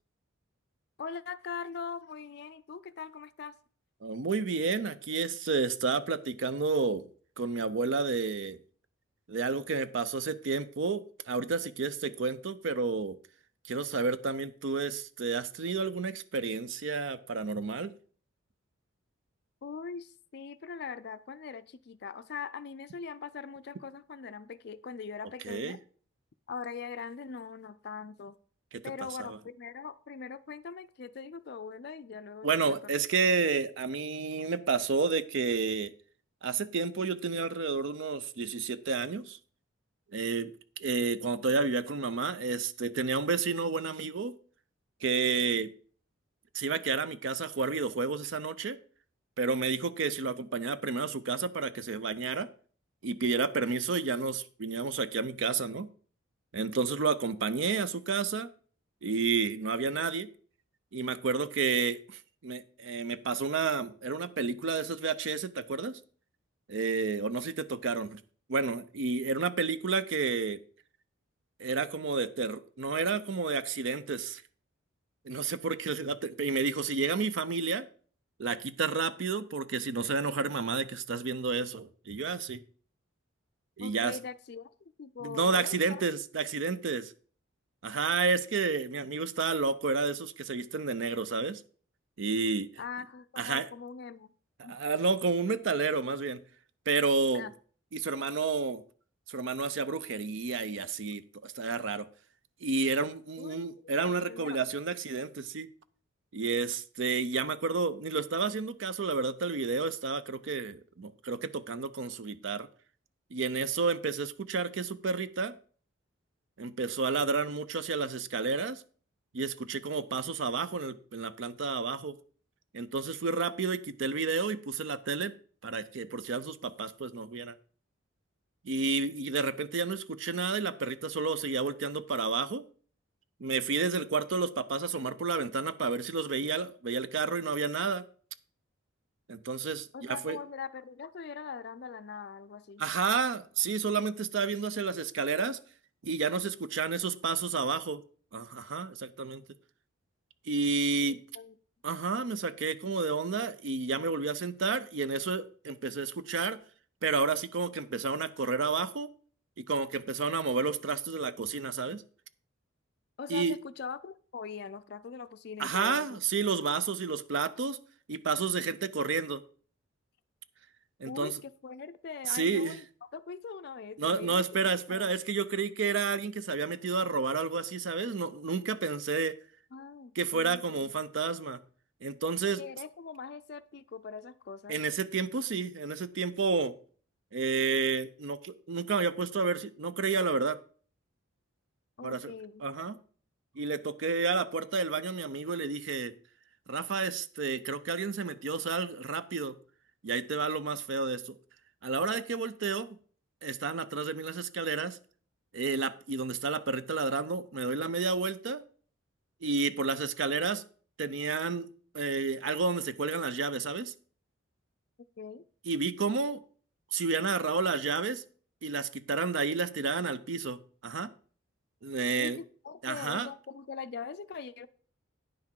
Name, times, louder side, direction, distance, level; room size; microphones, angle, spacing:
voice 1, 1.0-3.5 19.6-25.8 26.5-28.4 28.8-32.8 41.3-41.5 83.8-86.0 92.8-94.3 94.6-94.8 97.3-97.5 103.4-103.6 103.8-104.7 139.9-142.8 151.3-151.5 163.2-166.2 171.1-172.9 173.1-174.4 174.9-175.1 179.7-180.9 182.6-184.8 192.0-192.6 215.2-215.4 222.1-224.7, left 5 dB, 50° left, 0.4 m, -41 dB
voice 2, 4.0-7.1 7.4-8.6 9.3-13.2 13.7-17.9 25.4-25.8 28.7-28.8 29.2-29.4 32.4-35.9 36.4-39.4 40.1-44.3 45.0-45.7 46.5-48.8 49.4-52.5 53.0-55.9 56.5-58.5 59.0-60.3 60.9-66.0 66.7-68.2 68.5-70.6 71.6-74.4 75.2-77.8 78.4-82.6 83.8-84.2 85.2-87.1 87.8-91.6 92.2-92.7 93.4-93.7 94.7-96.4 96.9-97.5 97.9-98.8 99.3-102.1 102.6-105.7 106.3-112.7 113.3-115.5 116.6-118.8 119.3-122.1 122.7-125.3 125.6-127.5 128.6-132.6 133.4-138.0 139.3-140.4 142.8-145.6 146.0-148.0 148.3-149.4 150.5-151.2 151.8-156.6 157.0-159.1 159.7-162.0 163.3-163.5 165.6-167.8 168.1-169.4 171.0-171.3 172.3-172.8 174.0-179.4 180.2-181.6 182.0-182.6 184.7-186.8 187.3-190.6 192.0-192.3 192.6-193.0 193.6-196.1 196.7-199.6 200.0-201.4 201.8-203.0 203.4-205.0 205.5-208.6 209.4-210.6 211.0-211.7 211.9-213.9 215.7-216.4 216.9-218.2 218.6-221.1 221.8-222.4 222.8-223.3, right 4 dB, 70° right, 0.5 m, -30 dB
9.6 x 6.0 x 4.5 m
head